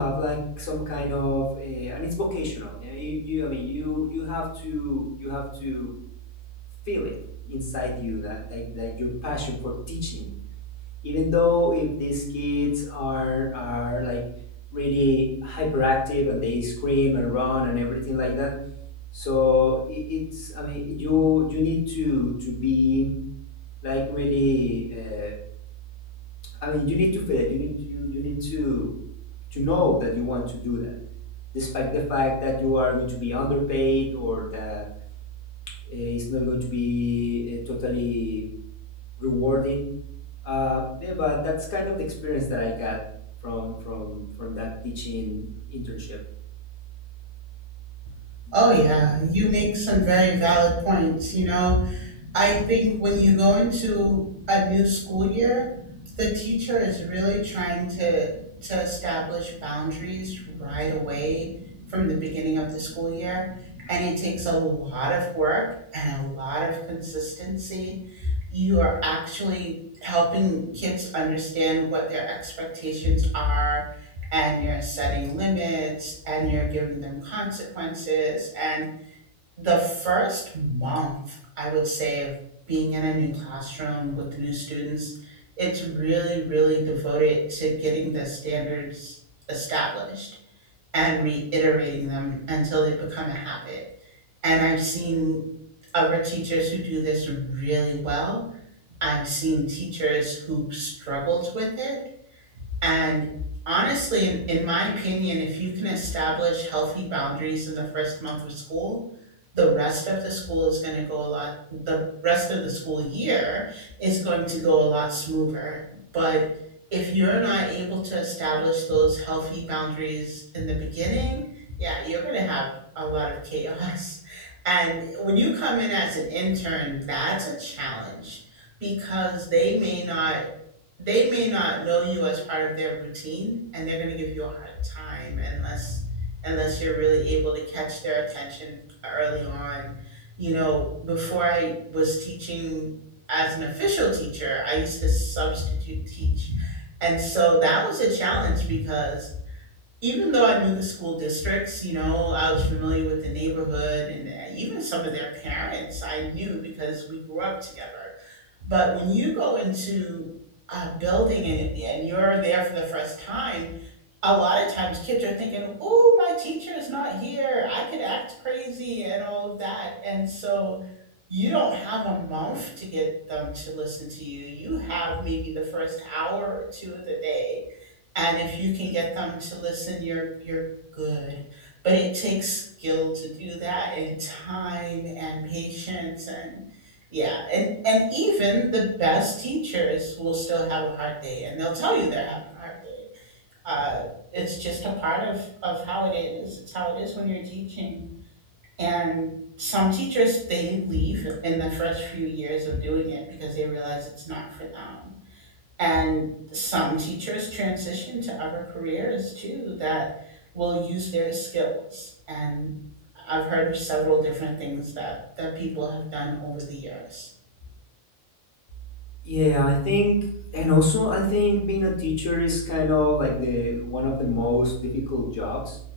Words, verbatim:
have like some kind of uh, and it's vocational. Yeah, you, you I mean you you have to you have to feel it inside you that like, like your passion for teaching, even though if these kids are are like really hyperactive and they scream and run and everything like that. So it, it's I mean you you need to to be like really uh, I mean you need to feel it. You need you, you need to to know that you want to do that, despite the fact that you are going to be underpaid or that uh, it's not going to be uh, totally rewarding. Uh, yeah, but that's kind of the experience that I got from from from that teaching internship. Oh yeah, you make some very valid points. You know, I think when you go into a new school year, the teacher is really trying to to establish boundaries right away from the beginning of the school year, and it takes a lot of work and a lot of consistency. You are actually helping kids understand what their expectations are, and you're setting limits, and you're giving them consequences. And the first month, I would say, of being in a new classroom with new students, it's really, really devoted to getting the standards established and reiterating them until they become a habit. And I've seen other teachers who do this really well. I've seen teachers who struggled with it. And honestly, in, in my opinion, if you can establish healthy boundaries in the first month of school, the rest of the school is going to go a lot, the rest of the school year is going to go a lot smoother. But if you're not able to establish those healthy boundaries in the beginning, yeah, you're going to have a lot of chaos. And when you come in as an intern, that's a challenge because they may not they may not know you as part of their routine, and they're going to give you a hard time unless unless you're really able to catch their attention early on. You know, before I was teaching as an official teacher, I used to substitute teach. And so that was a challenge because even though I knew the school districts, you know, I was familiar with the neighborhood and uh, even some of their parents I knew because we grew up together. But when you go into a building and, and you're there for the first time, a lot of times kids are thinking, oh, my teacher is not here. I could act crazy and all of that. And so you don't have a month to get them to listen to you. You have maybe the first hour or two of the day. And if you can get them to listen, you're you're good. But it takes skill to do that and time and patience and yeah. And, and even the best teachers will still have a hard day and they'll tell you they're having a hard day. Uh, it's just a part of, of how it is. It's how it is when you're teaching. And some teachers, they leave in the first few years of doing it because they realize it's not for them. And some teachers transition to other careers too that will use their skills. And I've heard of several different things that, that people have done over the years. Yeah, I think, and also I think being a teacher is kind of like the one of the most difficult jobs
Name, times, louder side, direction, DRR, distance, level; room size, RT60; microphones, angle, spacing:
voice 1, 0.0-5.9 6.9-7.2 7.5-10.3 11.0-14.2 14.7-18.5 19.1-23.2 23.8-25.3 26.6-28.9 29.5-30.9 31.5-34.9 35.9-38.4 39.2-39.8 40.4-43.0 43.4-44.7 45.0-46.2 48.5-48.6 56.0-56.2 60.1-60.8 61.8-61.9 62.9-63.0 219.2-220.2 220.5-225.8, left 2 dB, 75° left, -2 dB, 1.1 m, -25 dB
voice 2, 48.5-55.7 56.2-58.3 58.6-61.5 61.9-63.4 63.9-65.7 65.9-69.7 70.0-78.9 79.6-82.3 82.7-89.2 89.5-90.3 90.9-93.8 94.4-95.4 95.9-98.4 99.0-102.0 102.8-103.3 103.7-109.0 109.5-115.8 116.1-116.5 116.9-121.4 121.8-122.7 122.9-130.5 131.0-138.7 139.0-142.9 143.3-149.3 150.0-160.3 160.7-163.7 164.2-170.8 171.3-177.6 178.1-180.6 180.9-186.6 187.1-193.1 193.6-198.1 198.8-205.1 205.8-210.1 210.5-212.7 213.2-217.3, right 1 dB, 75° right, -3 dB, 1.3 m, -25 dB
3.1 x 2.1 x 2.2 m, 0.67 s
omnidirectional pair, 1.4 m